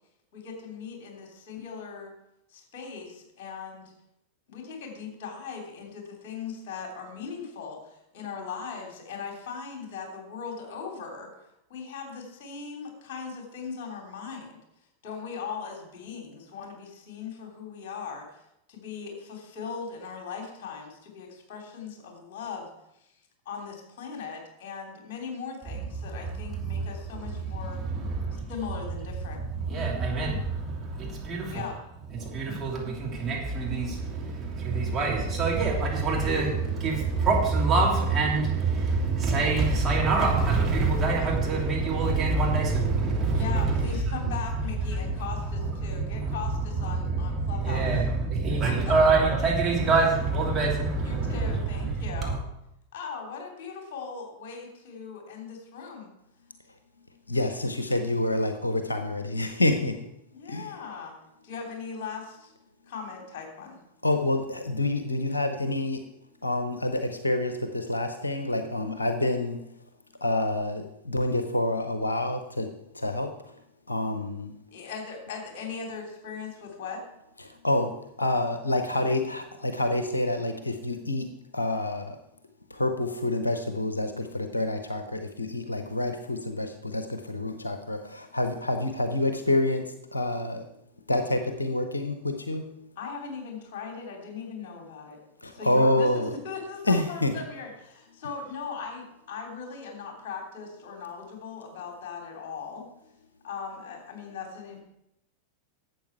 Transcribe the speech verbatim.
We get to meet in this singular space and we take a deep dive into the things that are meaningful in our lives. And I find that the world over, we have the same kinds of things on our mind. Don't we all as beings want to be seen for who we are, to be fulfilled in our lifetimes, to be expressions of love on this planet, and many more things that I think make us so much more similar than different. Yeah, amen. It's beautiful. Yeah. It's beautiful that we can connect through these through these ways. So yeah, I just wanted to give props and love and say sayonara. Have a beautiful day. I hope to meet you all again one day soon. Yeah, please come back, Mickey, and Costas too. Get Costas on, on Clubhouse. Yeah, easy. All right, take it easy, guys. All the best. You too, thank you. Oh, what a beautiful way to end this room. Yes, since you said you were like over time already. Yeah. Do you have any last comment type one? Oh, well, do you do you have any um, other experience with this last thing? Like, um, I've been uh, doing it for a while to, to help. Um, and, and any other experience with what? Oh, uh, like how they like how they say that like if you eat uh, purple fruit and vegetables, that's good for the third eye chakra. If you eat like red fruits and vegetables, that's good for the root chakra. Have have you have you experienced uh, that type of thing working with you? I haven't even tried it. I didn't even know about it. So oh. you're, this is this is the first time here. So no, I I really am not practiced or knowledgeable about that at all. Um, I, I mean that's an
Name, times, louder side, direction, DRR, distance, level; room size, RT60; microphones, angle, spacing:
voice 1, 0.3-2.1 2.5-3.9 4.5-11.3 11.7-14.6 15.0-22.7 23.0-23.1 23.4-27.8 28.5-29.4 31.5-31.8 43.3-47.9 48.6-48.9 51.0-52.4 52.9-56.1 60.3-61.1 61.4-62.5 62.9-63.8 74.7-77.0 93.0-95.2 95.5-102.8 103.4-104.8, left 5 dB, 45° left, 1 dB, 3.2 m, -39 dB
voice 2, 26.2-26.9 27.1-28.5 29.4-31.6 32.1-52.4, right 3 dB, 20° right, -3 dB, 3.1 m, -26 dB
voice 3, 57.0-60.1 60.5-60.8 62.8-62.9 64.0-69.9 70.2-73.6 73.9-74.5 77.4-82.2 82.7-92.7 95.4-96.4 96.8-97.3, left 1 dB, 80° left, 7 dB, 0.8 m, -28 dB
12.0 x 8.0 x 4.5 m, 0.82 s
figure-of-eight pair, 90°, 0 cm